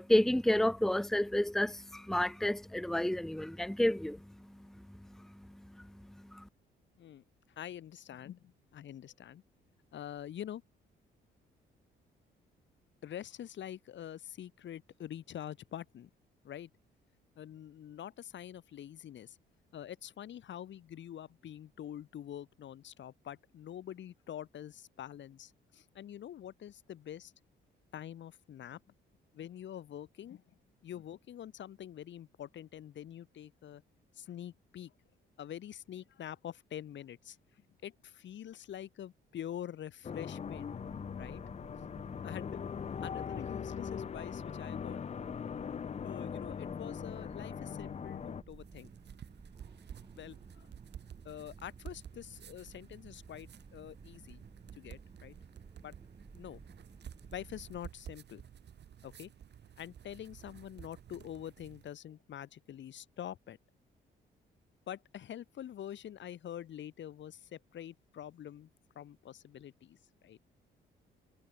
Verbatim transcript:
Taking care of yourself is the smartest advice anyone can give you. Mm, I understand. I understand. Uh, you know, rest is like a secret recharge button, right? Uh, n- not a sign of laziness. Uh, it's funny how we grew up being told to work non-stop, but nobody taught us balance. And you know what is the best time of nap? When you are working, you're working on something very important, and then you take a sneak peek, a very sneak nap of ten minutes. It feels like a pure refreshment, right? And another useless advice which I got, uh, you know, it was uh, life is simple, don't overthink. Well, uh, at first, this uh, sentence is quite uh, easy to get, right? But no, life is not simple, okay? And telling someone not to overthink doesn't magically stop it. But a helpful version I heard later was separate problem from possibilities, right?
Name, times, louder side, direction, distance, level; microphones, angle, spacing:
voice 1, 0.0-4.2 4.7-6.5, left 1 dB, ahead, 1.0 m, -31 dB
voice 2, 7.0-9.4 9.9-10.6 13.0-16.1 16.4-16.7 17.4-19.4 19.7-27.3 27.9-28.8 29.3-30.4 30.8-33.8 34.1-34.9 35.4-37.4 37.8-40.7 41.2-41.4 42.2-42.6 43.0-45.0 46.0-48.9 50.2-50.7 51.2-54.5 54.7-55.4 55.8-55.9 56.3-56.6 57.3-58.4 59.0-59.3 59.8-63.6 64.9-68.7 69.0-70.4, left 10 dB, 65° left, 3.6 m, -46 dB
sound 1, 40.0-48.4, left 7 dB, 35° left, 0.6 m, -40 dB
sound 2, 40.3-57.8, right 4 dB, 30° right, 3.2 m, -55 dB
sound 3, 48.5-62.0, right 9 dB, 60° right, 2.0 m, -52 dB
cardioid pair, 90°, 20 cm